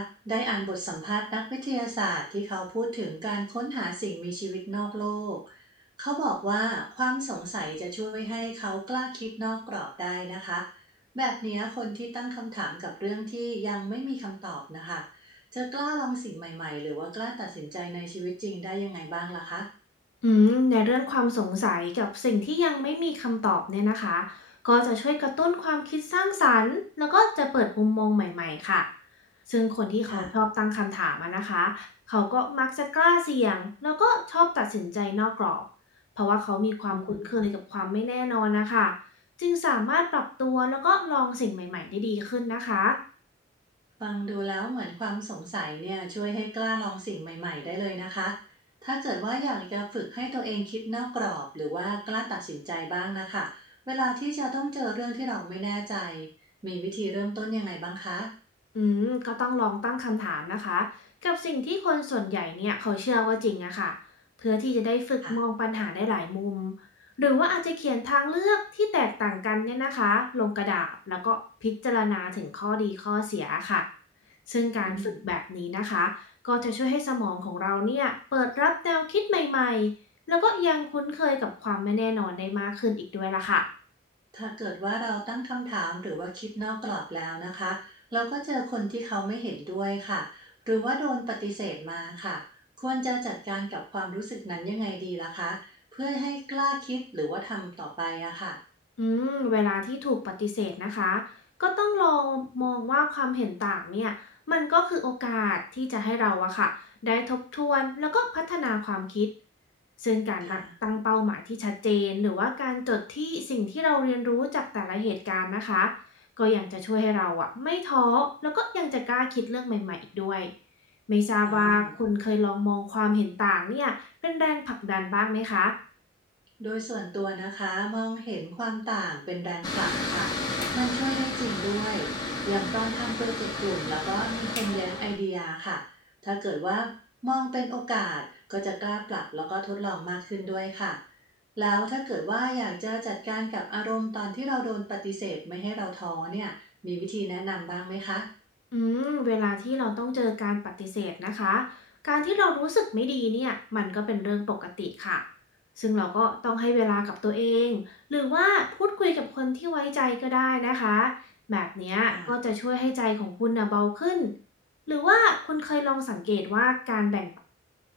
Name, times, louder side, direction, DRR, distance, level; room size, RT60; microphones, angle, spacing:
voice 1, 0.0-5.4 6.0-10.6 11.1-19.7 30.1-30.3 36.9-37.3 44.0-48.3 48.8-56.3 56.6-58.3 65.2-65.4 74.8-75.2 84.3-92.4 92.8-95.6 95.9-98.6 110.5-110.7 121.5-121.9 126.6-135.8 136.2-136.9 137.2-141.0 141.6-146.5 146.8-148.3 162.1-162.3, right 1 dB, 25° right, -2 dB, 0.7 m, -32 dB
voice 2, 20.2-28.9 29.5-35.6 36.2-38.9 39.4-43.0 58.7-60.9 61.2-63.9 64.4-66.7 67.2-73.9 74.5-76.1 76.4-79.9 80.3-83.6 99.0-101.2 101.6-104.1 104.5-106.7 107.0-109.3 110.0-115.9 116.4-120.5 121.1-123.9 124.2-125.7 148.7-151.6 152.0-155.2 155.8-157.8 158.1-161.1 161.5-164.3 164.9-167.4, left 4 dB, 90° left, 4 dB, 0.5 m, -26 dB
Mechanical fan, 129.6-135.2, left 2 dB, 20° left, 0.3 m, -32 dB
2.6 x 2.6 x 2.5 m, 0.36 s
head